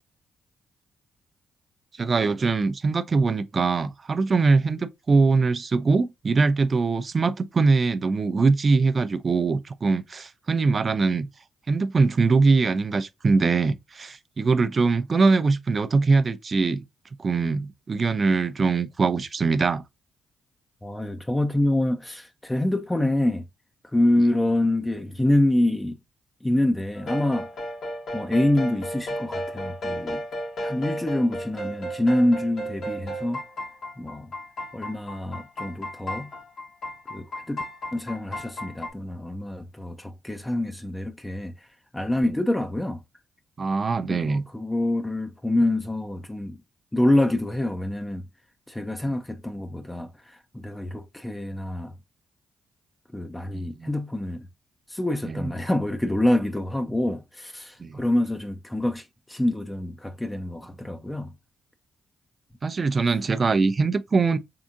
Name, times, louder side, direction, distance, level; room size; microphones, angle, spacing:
voice 1, 2.0-11.3 11.7-16.8 17.2-19.8 43.6-44.4 53.5-54.0 55.2-55.5 57.8-58.0 62.6-64.4, right 4 dB, 45° right, 0.5 m, -22 dB
voice 2, 20.8-23.5 23.8-26.0 26.4-27.5 28.1-30.2 30.6-33.4 34.0-34.3 34.7-36.3 37.1-37.6 37.9-41.7 41.9-43.0 44.0-46.6 46.9-48.2 48.7-52.0 53.1-54.5 54.9-61.3, left 1 dB, 15° left, 0.6 m, -26 dB
sound 1, 26.9-38.9, equal, 65° left, 1.7 m, -34 dB
3.7 x 3.5 x 2.5 m
hypercardioid pair, 45°, 0 cm